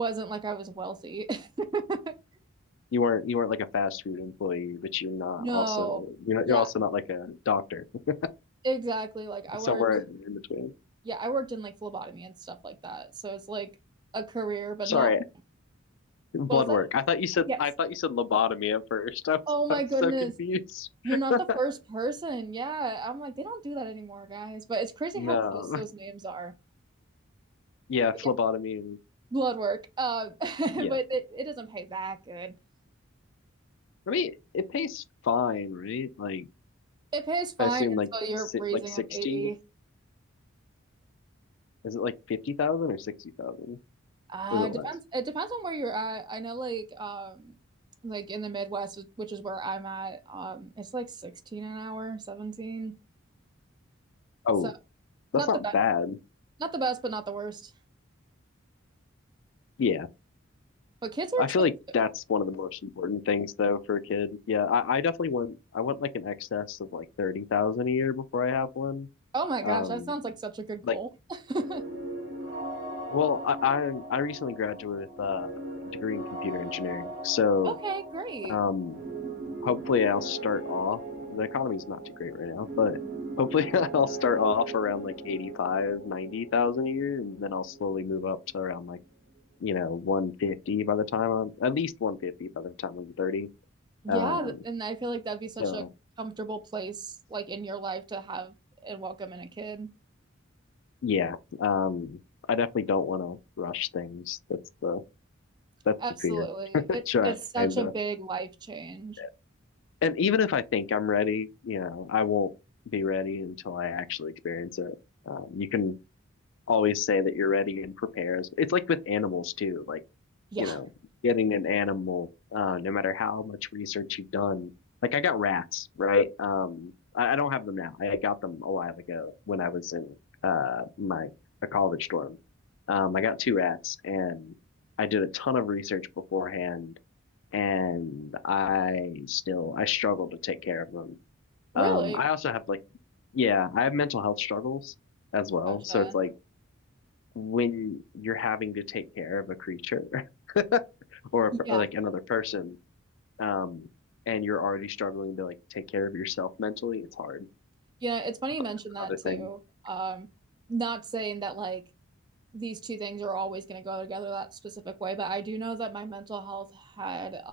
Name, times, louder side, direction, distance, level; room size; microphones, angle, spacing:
voice 1, 0.0-2.2 5.4-6.0 6.5-6.7 8.6-9.9 11.0-13.7 14.1-15.1 16.5-16.8 17.5-17.6 19.5-20.3 21.0-26.5 28.2-28.3 29.3-32.6 37.1-39.6 44.3-47.5 48.0-53.0 54.6-54.7 55.4-55.7 56.6-57.7 61.0-61.5 69.3-71.8 77.6-78.6 94.0-95.8 96.2-98.5 98.8-99.9 106.0-109.2 120.5-120.8 141.7-142.2 145.7-146.1 151.7-151.8 158.0-159.6 159.8-160.3 160.7-161.8 162.5-167.5, right 3 dB, 20° right, 0.3 m, -33 dB
voice 2, 2.9-8.2 9.6-10.7 14.8-15.2 16.3-19.4 19.7-20.9 21.3-21.6 25.2-25.8 27.9-29.0 30.8-30.9 34.1-36.5 37.6-38.1 38.7-39.5 41.8-43.8 44.5-44.9 54.4-54.7 55.3-56.2 59.8-60.1 61.4-69.1 69.6-70.1 70.8-71.0 73.1-75.5 76.0-77.7 78.5-79.0 79.6-81.0 81.3-83.0 83.4-89.0 89.6-93.5 94.1-94.6 95.6-95.9 101.0-102.2 102.5-105.0 105.9-106.5 106.7-107.9 109.2-109.3 110.0-112.5 112.9-115.0 115.3-116.0 116.7-120.0 120.6-120.9 121.2-124.7 125.0-130.2 130.4-131.3 131.7-132.4 132.9-134.5 135.0-136.0 136.3-136.9 137.5-141.2 141.7-142.8 143.3-144.9 145.3-146.3 147.4-150.2 150.5-150.8 151.1-152.8 153.4-153.9 154.3-157.5 159.0-159.5, left 6 dB, 65° left, 0.3 m, -28 dB
sound 1, 71.5-89.1, right 2 dB, 55° right, 0.9 m, -39 dB
3.8 x 3.2 x 2.3 m
head